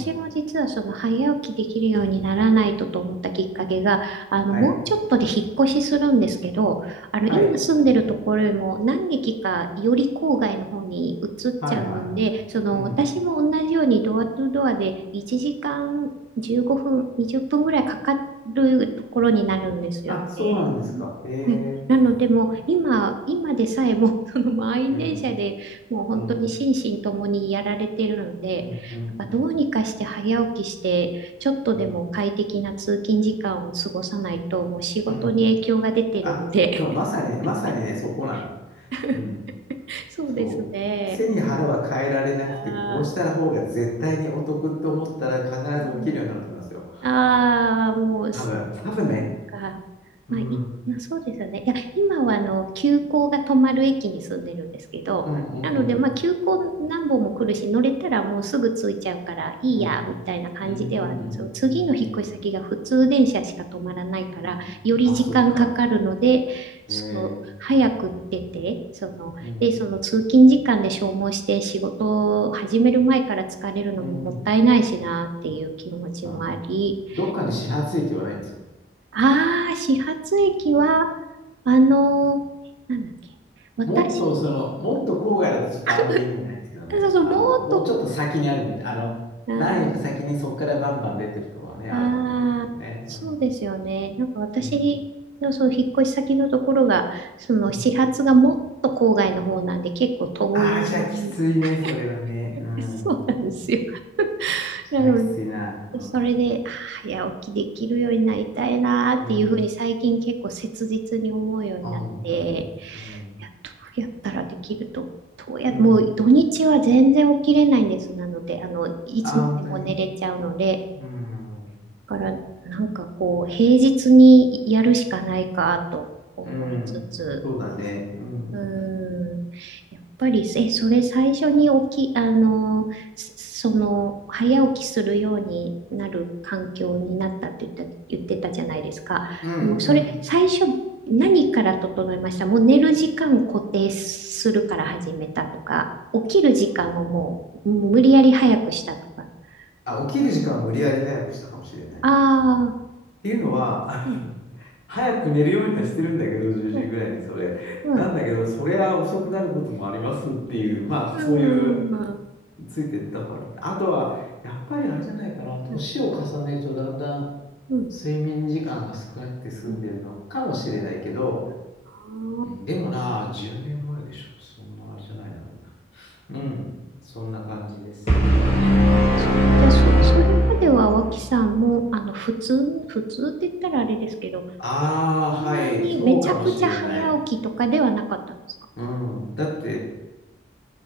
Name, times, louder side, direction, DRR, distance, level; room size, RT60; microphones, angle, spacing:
voice 1, 0.0-18.2 18.5-20.6 20.9-21.0 21.5-21.6 21.9-36.8 38.9-39.2 39.9-41.2 42.5-43.1 45.9-46.2 47.0-48.4 49.2-49.3 49.5-49.8 50.3-50.6 50.9-55.3 55.6-67.3 67.6-69.3 69.6-77.2 79.1-81.1 81.7-82.4 82.9-83.1 83.8-84.1 85.9-86.2 86.9-87.6 89.5-90.2 91.9-92.7 93.1-95.0 95.4-98.6 98.8-101.3 101.8-101.9 103.0-105.3 105.9-113.5 113.8-115.1 115.5-120.8 122.1-122.4 122.6-126.1 126.4-126.8 127.1-127.4 128.5-129.8 130.2-140.8 141.1-145.9 146.1-147.4 147.6-149.3 152.0-152.7 154.1-154.2 156.7-156.9 157.8-158.1 161.1-162.2 165.7-165.8 167.7-167.9 169.6-169.8 171.9-172.5 178.9-184.4 185.3-186.3 186.6-188.2, right 3 dB, 85° right, 9 dB, 0.4 m, -21 dB
voice 2, 11.6-12.2 12.7-13.0 20.1-21.8 24.9-25.3 26.1-26.4 28.6-29.5 31.7-31.9 35.1-35.3 36.2-36.3 36.8-38.5 39.1-39.4 40.4-40.6 41.1-47.1 48.3-49.2 50.3-50.7 55.2-56.0 59.7-60.1 60.6-62.2 64.4-64.7 65.0-65.2 65.5-65.7 66.9-67.4 69.4-69.6 73.9-74.5 76.2-76.6 77.1-78.5 83.9-86.4 86.7-89.1 89.6-92.3 92.7-93.3 94.6-94.8 97.7-97.8 100.5-101.0 101.3-103.3 105.0-105.1 105.4-106.2 109.2-109.6 111.8-112.7 112.9-113.4 115.7-116.0 119.2-120.0 121.0-121.8 126.4-127.0 127.4-128.7 139.4-140.1 149.9-152.0 153.2-154.2 154.6-161.8 162.6-167.2 167.9-171.4 172.4-175.6 175.9-176.7 177.1-177.9 179.9-180.3 184.6-187.1 188.8-189.8, left 1 dB, 80° left, -2 dB, 1.1 m, -26 dB
sound 1, 178.1-181.1, equal, 35° left, 1.0 m, -17 dB
4.3 x 2.3 x 4.7 m, 1.0 s
head